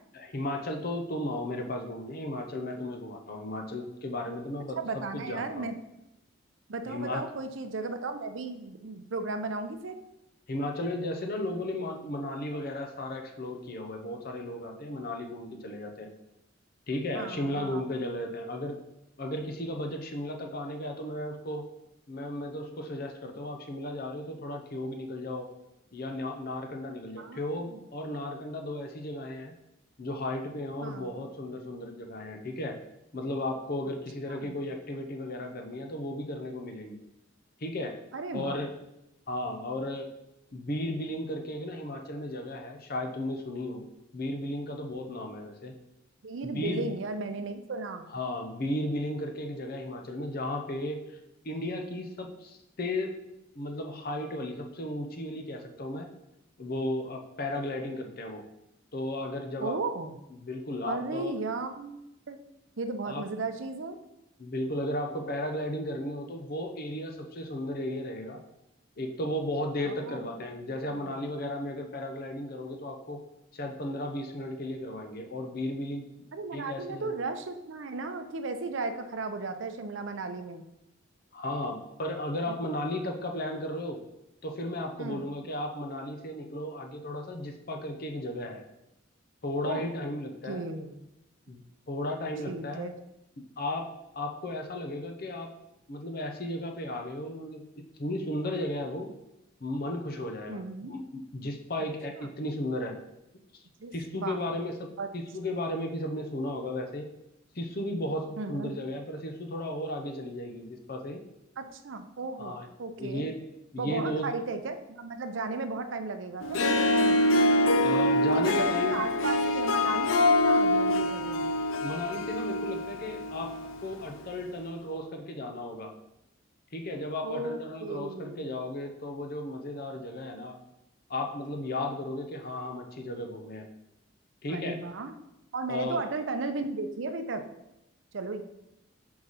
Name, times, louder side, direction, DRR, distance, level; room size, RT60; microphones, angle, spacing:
voice 1, 0.1-5.6 6.9-7.3 10.5-16.1 16.9-18.8 19.2-21.7 22.1-25.5 25.9-29.6 30.0-32.8 33.1-37.0 37.6-37.9 38.3-38.7 39.3-40.1 40.5-43.9 44.1-45.7 46.4-46.9 48.1-51.2 51.4-53.1 53.6-56.1 56.6-58.4 58.9-59.8 60.4-61.4 63.0-63.2 64.4-68.4 69.0-73.2 73.5-76.0 76.5-77.1 81.3-84.0 84.4-88.6 89.4-90.6 91.5-92.9 93.6-93.9 94.1-95.5 95.9-99.1 99.6-103.0 103.5-103.6 103.9-107.1 107.5-111.2 112.4-112.7 113.0-113.4 113.7-114.3 117.8-119.0 121.8-125.9 126.7-130.6 131.1-133.7 134.4-134.8 135.7-136.0, left 1 dB, 50° left, 4 dB, 0.8 m, -35 dB
voice 2, 4.8-5.8 6.7-10.0 17.1-17.8 27.2-27.8 30.8-31.2 34.3-34.6 38.1-38.6 46.2-48.1 59.6-60.2 60.9-62.0 62.3-62.4 62.8-64.0 69.8-70.2 70.7-71.2 76.3-80.6 82.5-82.6 85.0-85.2 89.7-89.8 90.5-91.0 92.5-92.9 100.5-100.9 102.2-102.3 103.8-103.9 104.2-104.4 105.0-105.1 108.4-108.7 111.6-113.3 113.8-117.2 118.3-121.5 127.2-128.5 134.5-135.1 135.5-137.5 138.1-138.4, right 3 dB, 70° right, 8 dB, 0.6 m, -35 dB
Harp, 116.4-123.8, left 1 dB, 90° left, 0.5 m, -25 dB
5.5 x 4.8 x 4.0 m, 0.89 s
head